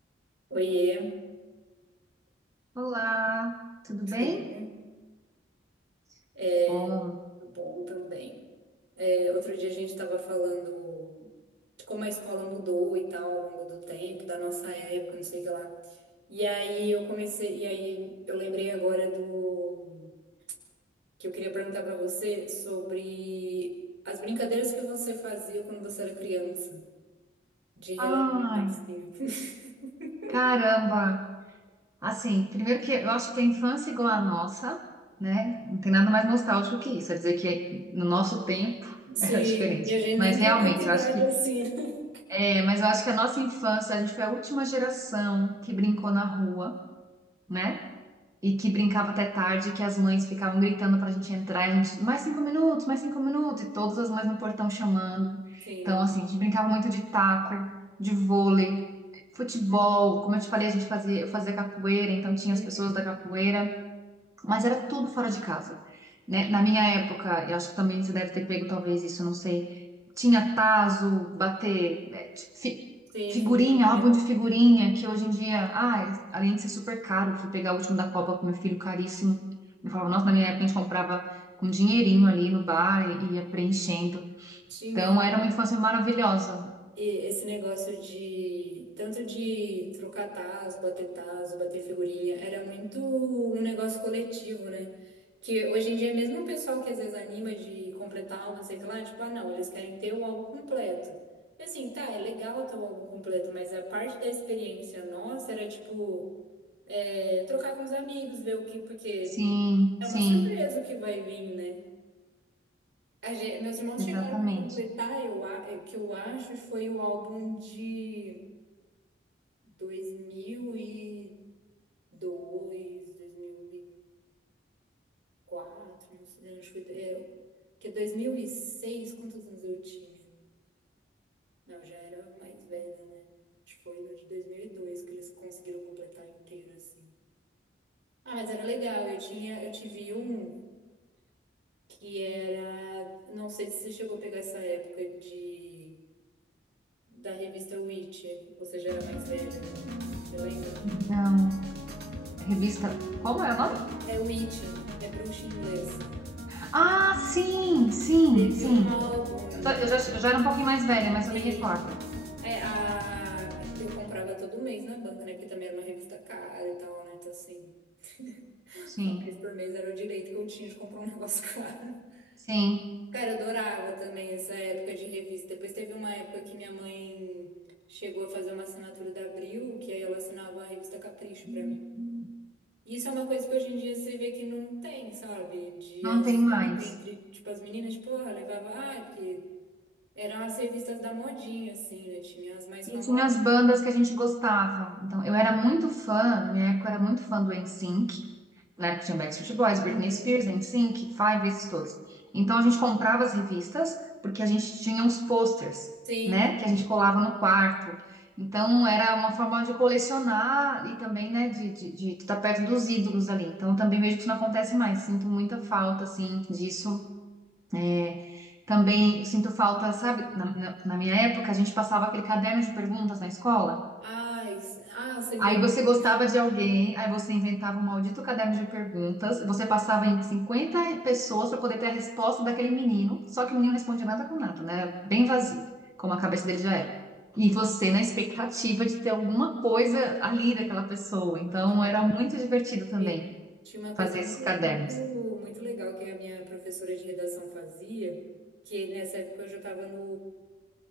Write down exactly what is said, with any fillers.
Oiê, Olá, tudo tudo bem? bom? É, Bom, tudo bom também. É, outro dia a gente estava falando de como a escola mudou e tal ao longo do tempo, da nossa época, não sei o que lá. E aí eu comecei, e aí eu lembrei agora do que eu queria perguntar para você sobre as brincadeiras que você fazia quando você era criança, de relembrar, ai, assim. caramba. Assim, primeiro que eu acho que a infância é igual à nossa, né? Não tem nada mais nostálgico que isso, é dizer que no nosso tempo era Sim, e a diferente. gente Mas nem tem tanta realmente, eu acho idade que assim. é, mas eu acho que a nossa infância, a gente foi a última geração que brincou na rua, né? E que brincava até tarde, que as mães ficavam gritando pra gente entrar, e a gente, mais cinco minutos, mais cinco minutos, e todas as mães no portão chamando. Então, Sim, assim, a gente brincava muito de taco, de vôlei, futebol, como eu te falei, a gente fazia, eu fazia capoeira, então tinha as pessoas da capoeira, mas era tudo fora de casa, né? Na minha época, eu acho que também você deve ter pego talvez isso, não sei, tinha tazo, bater, é, fi- sim, figurinha, álbum de figurinha. figurinha, que hoje em dia, ah, além de ser super caro, fui pegar o último da Copa com meu filho, caríssimo. Eu falava, nossa, na minha época a gente comprava com dinheirinho ali no bar e ia preenchendo. Tinha. Então era uma infância maravilhosa. E esse negócio de tanto de trocar tazo, bater tazo, bater figurinha, era muito um negócio coletivo, né? Que hoje em dia, mesmo o pessoal que às vezes anima de completar algo, não sei o que lá, tipo, ah, não, eles querem ter o álbum completo. E assim, tá, é legal ter o álbum completo, mas a parte da experiência nossa era tipo é, trocar com os amigos, ver o que, porque Sim, é uma sim, surpresa o que vai vir, né? A gen- meus irmãos chegaram a exatamente. completar, eu, a- é, que eu acho, foi o álbum de dois mil e dois, dois mil e quatro, não sei, acho que foi, é, que dois mil e seis, quantos anos eu tinha? Não, já era mais velha, né? Acho que foi no de dois mil e dois que eles conseguiram completar inteiro, assim. Ah, mas era legal, eu tinha, eu tive um que era, não sei se você chegou a pegar essa época de da revista Witch, você já era mais velha, você lembra? Então, revista. Como é o nome? É Witch, é bruxa em inglês. Ah, sim, sim, Teve um sim. Eu, tô- álbum, eu já, eu já era um pouquinho mais velha, mas eu me e recordo. é, a, eu comprava todo mês na banca, né? Porque também era uma revista cara e tal, né? Então, assim, uma vez Sim, por mês era o direito que eu tinha de comprar um negócio caro. sim. Cara, eu adorava também essa época de revista. Depois teve uma época que minha mãe chegou a fazer uma assinatura da Abril, que aí ela assinava a revista Capricho pra mim. Isso é uma coisa que hoje em dia você vê que não tem, sabe? De Não tem as, mais. entre, tipo, as meninas, porra, levava, ah, porque eram as revistas da modinha, assim, né? Tinha as mais E tinha as famosas. bandas que a gente gostava. Então, eu era muito fã, na minha época eu era muito fã do N Sync, na época tinha Backstreet Boys, Britney Spears, N Sync, Five, esses todos. Então a gente comprava as revistas porque a gente tinha uns posters, né, que a gente Sim, colava no quarto. Então era uma forma de colecionar e também, né, de, de, de estar perto dos ídolos ali. Então eu também vejo que isso não acontece mais. Sinto muita falta, assim, disso. É, também sinto falta, sabe, na, na- na minha época a gente passava aquele caderno de perguntas na escola. ai, ah, você Aí você me... gostava de alguém, aí você inventava um maldito caderno de perguntas, você passava em cinquenta pessoas para poder ter a resposta daquele menino, só que o menino não respondia nada com nada, né? Era bem vazio, como a cabeça dele já era. E você na expectativa de ter alguma coisa ali daquela pessoa. Então era muito divertido também Sim. Tinha uma coisa fazer esses muito, muito, cadernos. muito legal que a minha professora de redação fazia, que nessa época eu já estava no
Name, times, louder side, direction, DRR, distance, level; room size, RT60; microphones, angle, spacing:
voice 1, 0.5-1.2 4.1-4.7 6.3-6.9 7.4-8.4 9.0-11.3 11.9-15.7 16.3-20.1 21.2-23.8 24.0-26.8 27.8-28.2 28.5-30.4 39.1-41.9 55.7-56.1 62.5-63.1 73.1-74.1 84.7-85.3 87.0-94.9 95.4-101.1 101.6-106.3 106.9-109.4 110.0-111.8 113.2-118.4 119.8-121.3 122.1-123.8 125.5-127.3 127.8-128.6 128.8-130.2 131.7-133.2 133.9-137.1 138.3-140.5 142.0-145.9 147.1-149.7 150.3-150.8 154.1-155.9 158.3-159.7 161.3-161.8 162.4-167.7 168.0-168.4 168.7-172.0 173.1-177.5 177.9-181.7 182.9-186.2 186.8-187.2 187.4-189.4 190.2-193.2 199.9-200.3 206.0-206.5 224.0-225.7 226.0-226.1 241.7-241.8 243.0-243.3 243.7-248.2 248.7-250.2, right 1 dB, 85° right, 1 dB, 5.4 m, -34 dB
voice 2, 2.7-3.5 3.9-4.4 6.7-7.1 28.0-28.8 30.3-31.2 32.0-34.8 35.2-39.8 40.2-41.0 42.3-46.8 47.5-47.8 48.4-57.7 58.0-58.8 59.3-63.7 64.4-69.7 70.2-72.8 73.3-79.4 79.8-84.6 84.9-86.7 109.4-110.5 114.0-114.7 150.8-151.7 152.4-153.8 156.5-158.9 159.6-161.8 168.9-169.3 172.5-172.9 181.5-182.3 186.0-186.8 192.9-198.2 198.8-204.0 204.2-205.9 206.3-217.0 217.7-223.8 225.4-235.6 236.0-236.9 237.3-243.2 244.0-244.9, right 1 dB, 15° right, 4 dB, 1.5 m, -26 dB
sound 1, 148.9-164.0, equal, 60° right, 3.7 m, -39 dB
28.5 x 27.0 x 4.3 m, 1.3 s
head